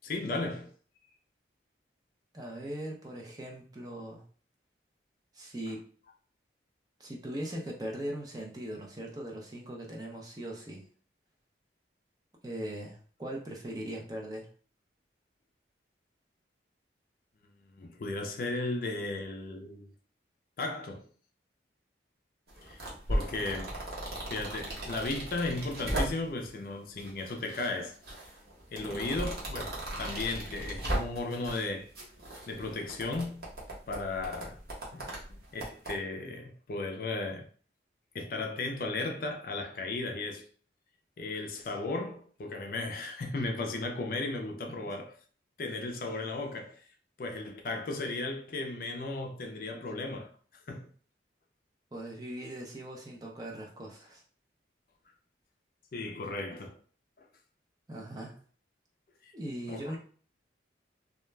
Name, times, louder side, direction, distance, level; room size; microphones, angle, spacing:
voice 1, 0.0-0.7 17.6-19.9 20.6-21.1 22.6-22.8 23.1-23.7 24.3-27.9 28.7-31.9 32.5-33.5 33.9-34.6 34.9-37.5 38.1-40.5 41.2-45.1 45.6-46.9 47.2-50.3 50.7-50.9 55.9-56.8 57.2-57.3 59.2-59.3 59.7-60.0, left 2 dB, 50° left, 0.4 m, -35 dB
voice 2, 2.3-4.2 5.3-5.9 7.0-10.9 12.4-14.5 28.8-29.0 51.9-54.2 57.9-58.4 59.3-60.0, right 1 dB, 20° right, 0.5 m, -40 dB
sound 1, 22.5-26.5 27.0-27.7 28.0-31.7 32.0-36.0, right 1 dB, 55° right, 0.8 m, -37 dB
2.3 x 2.1 x 3.1 m
head